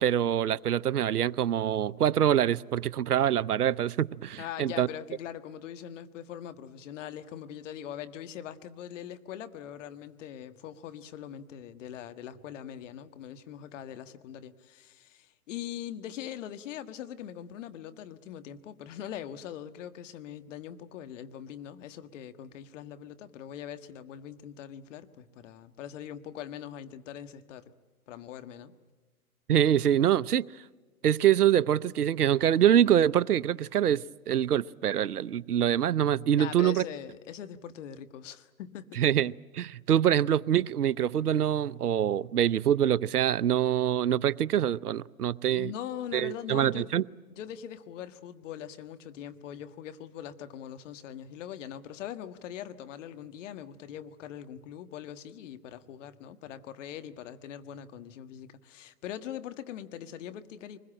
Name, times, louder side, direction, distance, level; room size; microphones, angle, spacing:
voice 1, 0.0-4.9 29.5-30.4 31.0-36.8 39.0-45.7 46.1-47.0, right 10 dB, 90° right, 0.7 m, -25 dB
voice 2, 4.4-27.7 28.1-28.7 36.4-39.0 45.5-46.9 47.3-60.8, left 10 dB, 55° left, 1.6 m, -42 dB
24.5 x 21.0 x 8.8 m
hypercardioid pair, 125°, 44 cm